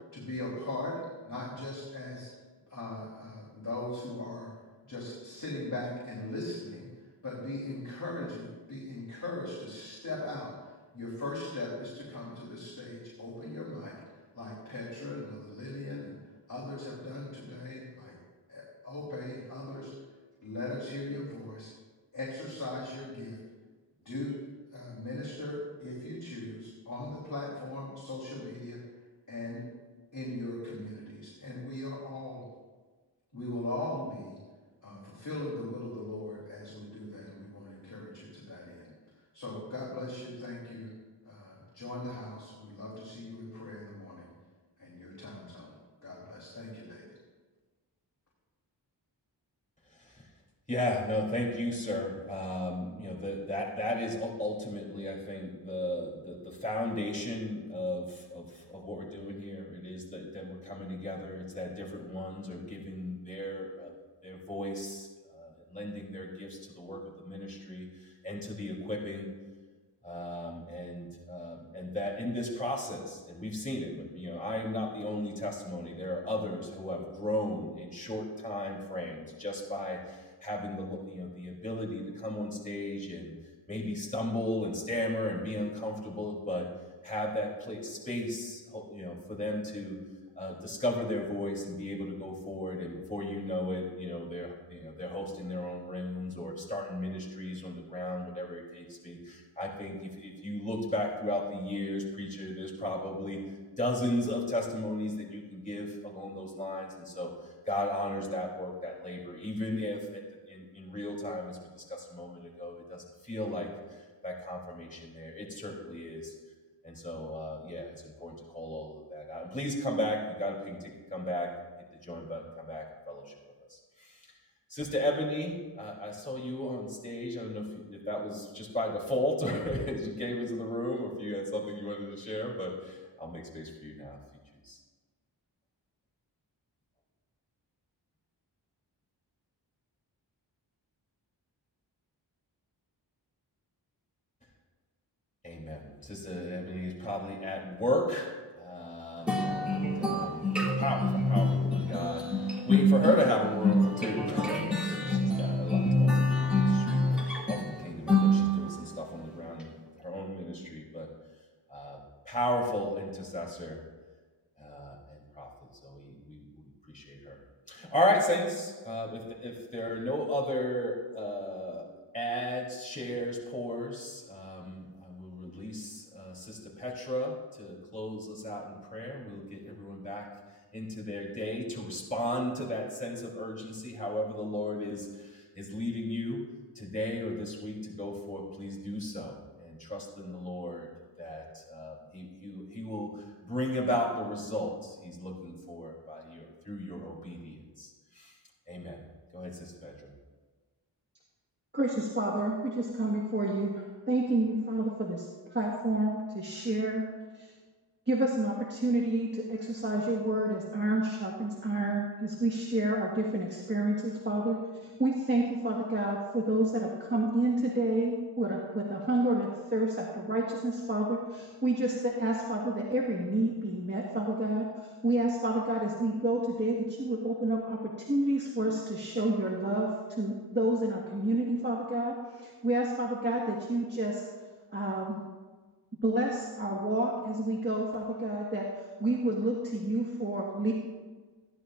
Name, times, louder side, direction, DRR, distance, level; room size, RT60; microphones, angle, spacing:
voice 1, 0.1-2.4 2.7-4.5 4.8-18.1 18.5-19.9 20.4-21.7 22.1-23.4 24.0-24.4 24.6-28.8 29.3-29.6 30.1-32.4 33.3-34.4 34.8-38.9 39.3-40.9 41.2-44.3 44.8-45.8 46.0-47.1, left 2 dB, 40° left, -6 dB, 3.3 m, -39 dB
voice 2, 50.7-63.9 64.2-65.1 65.3-67.9 68.2-69.3 70.0-83.3 83.7-86.7 87.0-90.0 90.4-103.4 103.8-107.3 107.7-111.6 111.9-113.7 114.2-116.3 116.8-120.8 121.1-121.5 122.0-123.2 124.7-134.2 134.6-134.8 145.4-150.5 150.8-159.7 160.0-161.1 161.7-162.0 162.2-163.8 164.6-165.5 165.8-167.4 167.7-171.9 172.1-180.3 180.7-185.1 185.3-186.4 186.7-190.9 191.2-197.9 198.2-198.3 198.7-199.0 199.3-199.9, left 1 dB, 15° left, -3 dB, 3.3 m, -35 dB
sound 1, 149.3-158.9, left 1 dB, ahead, 2.3 m, -27 dB
voice 3, 201.7-207.0 207.3-207.5 208.1-229.9 230.2-234.3 234.7-235.2 236.0-240.7, right 1 dB, 25° right, -3 dB, 1.6 m, -30 dB
16.0 x 11.0 x 2.5 m, 1.3 s
wide cardioid pair, 50°, 45 cm